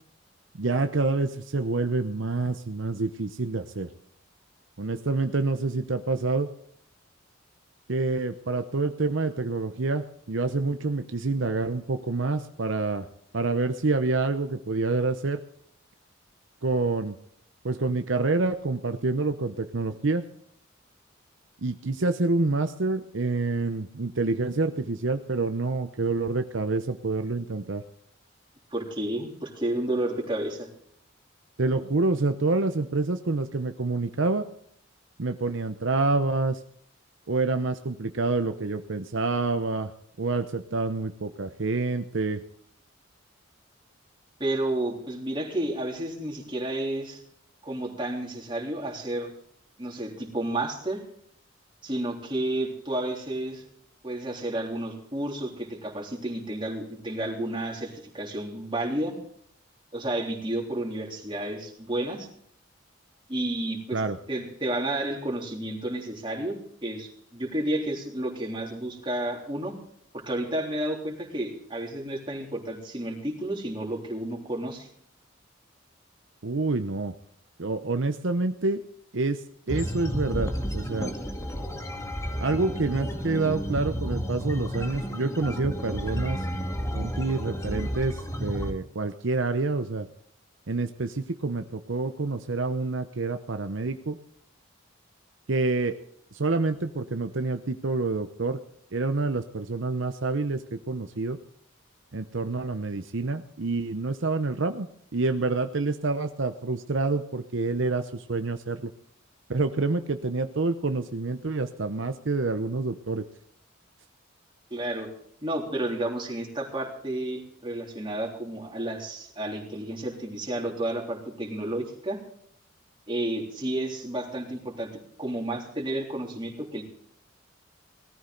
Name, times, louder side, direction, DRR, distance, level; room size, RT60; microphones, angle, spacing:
voice 1, 0.6-3.9 4.8-6.5 7.9-13.1 13.3-15.4 16.6-17.1 17.6-20.2 21.6-27.8 31.6-34.4 35.2-36.6 37.3-39.9 40.2-42.4 63.9-64.2 76.4-77.1 77.6-78.8 79.1-81.1 82.4-86.4 86.9-90.1 90.7-94.2 95.5-95.9 96.3-98.6 98.9-101.4 102.1-108.9 109.5-113.2, right 3 dB, 70° right, 8 dB, 0.8 m, -27 dB
voice 2, 28.7-30.7 44.4-47.2 47.6-49.3 49.8-51.0 51.8-53.6 54.0-59.1 59.9-62.3 63.3-64.0 64.3-69.7 70.1-74.9 114.7-115.1 115.4-122.2 123.1-124.9 125.2-126.8, right 1 dB, 25° right, -1 dB, 3.5 m, -31 dB
sound 1, 79.7-88.7, equal, 15° left, 1.9 m, -31 dB
18.0 x 14.5 x 3.9 m, 0.68 s
head